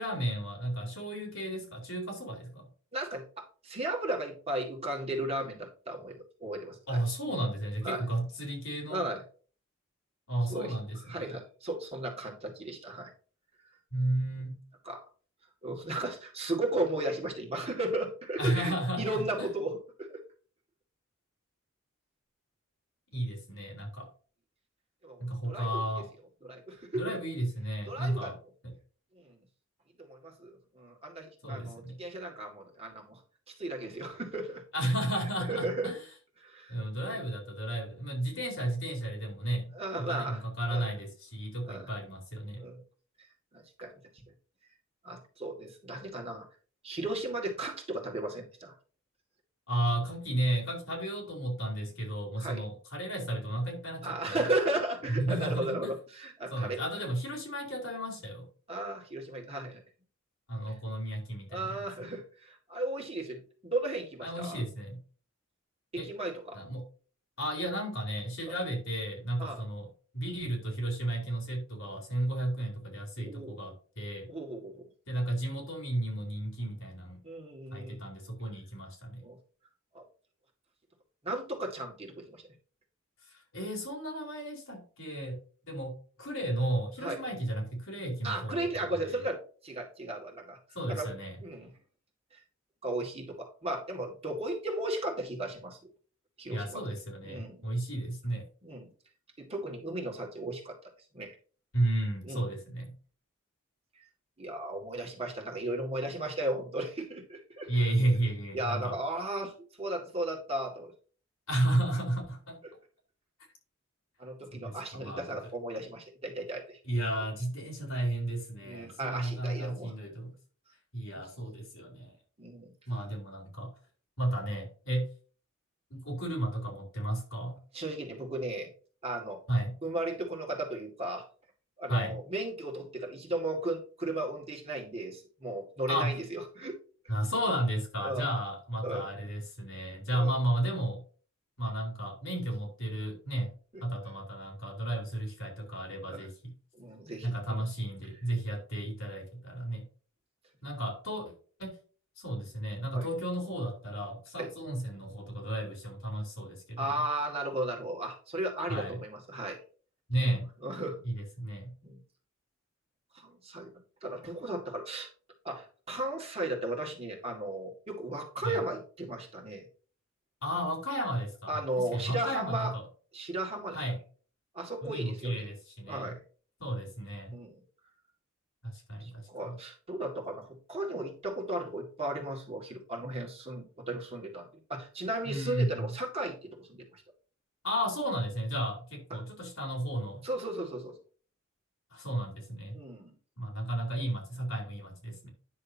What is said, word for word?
ラーメンはなんか醤油系ですか？中華そばですか？なんか、あ、背脂がいっぱい浮かんでるラーメンだった思います、覚えてます。はあ、い。そうなんですね。じゃあ結構はがっつり系い。の。はい。あ、そうなんですね。はいはい。そ、そんな形でした。はい。うーん。なんか、うんなんか、すごく思い出しました、今。いろんなことを。いいですね。なんか、でも、なんかドライブいいです他、よ、ドライブ。ドライブいいですドね。なライブは、んか、うん、いいと思います。うん、あんな、あの、自そうですね。転車なんかはもう、あんなもう、きついだけですよ。あはははでもドライブだったらドライブ。まあ、自転車は自転車ででもね、あお金もかまあ、からないですし、いいとこいっぱいありますよね。うん、うん、確かに、確かに。あ、そうです。何かな。広島で牡蠣とか食べませんでした？ああ、牡蠣ね、牡蠣食べようと思ったんですけど、もうそはい。の、カレーライス食べてお腹いっぱいになっちゃっあて。あ、なるほど、なるほど。あ、そうなんです。あカレとでも、広島焼きは食べましたよ。ー、ああ、広島行った。はいはい。あの、お好み焼きみたいなやああ、つ。あれ美味しいですよ。どの辺行きましあ、美味しいでた？すね。駅え、前とか。なもう、あ、いや、なんかね、調あ、べて、なんかそあ、の、ビールと広島焼きのセットがせんごひゃくえんとかで安いとこおお、があって、おお、で、なんか地元民にも人気みたいなのうん、書いてたんで、そこに行きましたね。おあ、なんとかちゃんっていうとこ行きましたね。えー、そんな名前でしたっけ？でも、呉の、広はい。島駅じゃなくて呉駅のあ、クレイジー、方だったあ、ごめんなさい。それからんで、違う、違うわ。なんか、そうでなんか、すよね。うん、が美味しいとか。まあ、でも、どこ行っても美味しかった気がします。いや、そうで広島の。すよね。うん、美味しいですね。うん。で特に海の幸美味しかったですね。うん、そうでうん。すね。いやー、思い出しました。なんかいろいろ思い出しましたよ、本当に。いえいえいえいえ、いやー、なんか、なんか、ああ、そうだった、そうだったと。あはははあの時のそうですか、足の痛さがまあ。思い出しました。痛い痛い痛いって。いやー、自転車大変ですね。うん、あ、それはなか足痛いよ、もなかしんどいと思います。いやー、そうですよね。う。うん、まあでもなんか、またね、え、お車とか持ってますか？正直ね、僕ね、あの、はい。生まれてこの方というか、あはい。の、免許を取ってから一度もく車を運転しないんで、もう乗れないんであ、すよ。あ、そうなんですか。じうん、ゃあ、またあれですね。じゃあ、まあうん、まあ、でも、まあなんか、免許持ってるね、方とまたなんかドライブする機会とかあれば、ぜひ、うん、ぜひ、なんか楽うん、しいんで、ぜひやっていただけたらね。なんか、と、え、そうですね。なんかはい、東京の方だったら、草津はい。温泉の方とかドライブしても楽しそうですけどね。ああ、なるほど、なるほど。あ、それはありだはい。と思います。はい。ねうん、え、いいですね。関西だったら、どこだったかな。あ、関西だったら私ね、あの、よく和歌はい。山行ってましたね。ああ、和歌山ですか。確かあの、白に和歌山と浜、か、白浜ですかね。はい。あそこいいで海も綺麗ですよね。すしね。はい。そうですね。うん。確かに、確かに。そっか。どうだったかな。他にも行ったことあるとこいっぱいありますわ。ひろあの辺住ん、私も住んでたんで。あ、ちなみにう住んでたのはん。堺ってとこ住んでました。ああ、そうなんですね。じゃあ、結構、ちょっと下の方の、そうそうそうそうそう。あそうなんですね。うん。まあ、なかなかいい街、堺もいい街ですね。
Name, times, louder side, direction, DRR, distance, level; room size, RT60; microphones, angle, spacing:
voice 1, 0.0-2.7 6.9-9.1 10.3-11.3 13.9-14.6 18.4-19.5 23.1-24.1 25.2-26.1 26.9-28.4 28.6-28.7 31.4-32.0 34.7-36.0 36.7-39.7 40.0-42.6 49.7-54.5 55.1-55.9 56.5-58.5 60.5-62.1 64.2-65.0 66.0-66.1 66.5-66.8 67.4-74.3 75.1-77.2 77.7-79.2 83.5-85.4 85.7-85.9 86.2-89.2 90.7-91.4 96.5-98.5 101.7-102.9 107.7-109.0 111.5-112.6 114.5-115.4 116.8-120.3 120.9-122.2 122.9-123.7 124.2-125.1 125.9-127.6 129.5-129.8 131.9-132.2 135.9-136.2 137.1-141.0 141.6-143.5 143.8-146.5 147.2-149.8 150.6-151.3 151.6-151.7 152.2-157.0 158.7-159.0 160.1-160.5 161.0-161.7 168.4-168.6 170.4-172.8 173.7-174.0 174.8-176.2 176.6-177.4 178.7-179.6 185.2-185.9 187.6-190.2 191.9-192.8 193.4-195.3, right 1 dB, 70° left, 0 dB, 3.9 m, -33 dB
voice 2, 2.9-7.0 7.8-8.0 8.9-9.2 10.5-10.8 11.1-13.1 14.8-15.0 15.6-20.2 25.0-25.9 26.4-27.2 27.9-28.3 29.1-29.4 30.1-33.2 33.5-34.6 35.5-35.9 36.4-36.7 37.0-37.2 39.7-40.4 40.7-40.9 41.7-41.9 42.6-42.8 43.5-43.9 45.0-46.5 46.8-48.7 52.4-52.6 54.0-56.8 58.7-59.8 61.5-64.6 65.9-66.6 69.4-69.6 73.2-73.6 74.3-74.7 77.2-78.0 79.2-79.4 79.9-80.0 81.2-82.4 87.0-87.2 88.2-90.6 90.9-91.1 91.4-91.7 92.3-92.4 92.8-95.9 96.4-96.8 97.2-97.7 98.6-98.9 99.4-100.8 101.1-101.3 102.2-102.5 104.4-107.9 108.5-110.9 114.2-116.8 118.6-119.9 122.4-122.7 127.7-128.7 129.0-129.4 129.8-131.3 131.8-136.8 138.0-138.3 138.8-139.1 140.1-140.3 143.7-143.8 146.1-146.3 146.8-147.6 152.9-153.1 154.4-154.5 156.8-159.6 160.2-161.0 161.8-162.0 163.1-163.7 164.0-165.1 165.4-169.7 171.5-172.7 173.1-173.8 174.5-175.5 175.9-176.2 177.3-177.6 179.0-187.0 189.1-189.2 190.2-190.9 192.7-193.1, right 1 dB, 30° right, 0 dB, 2.0 m, -35 dB
10.0 x 6.4 x 2.8 m, 0.39 s
head